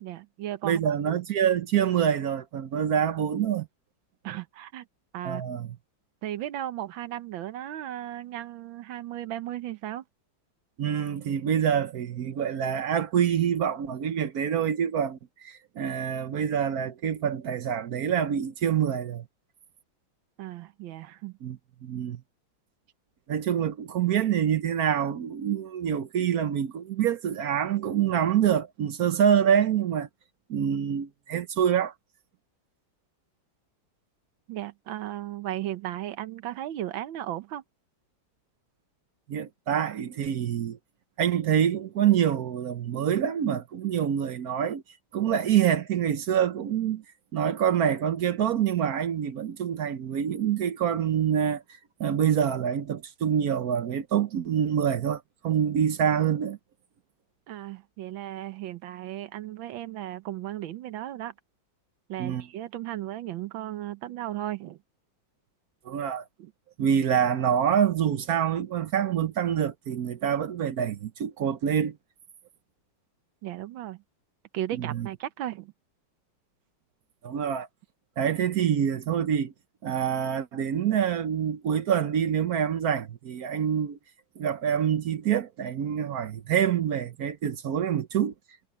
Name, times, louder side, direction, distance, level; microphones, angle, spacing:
voice 1, 0.0-0.9 4.2-4.9 5.1-5.4 6.2-10.0 20.4-21.4 34.5-37.6 57.5-61.3 62.1-64.8 66.4-66.5 73.4-74.0 74.5-75.7, right 13 dB, 85° right, 1.7 m, -35 dB
voice 2, 0.6-3.7 5.2-5.7 10.8-19.2 21.4-22.2 23.3-30.1 30.5-31.9 39.3-40.8 41.2-44.8 45.1-47.0 47.3-51.6 52.0-56.6 62.2-62.4 65.9-66.2 66.8-72.0 74.7-75.1 77.2-77.7 78.2-79.5 79.8-84.0 84.4-88.3, right 9 dB, 60° right, 1.1 m, -26 dB
omnidirectional pair, 2.1 m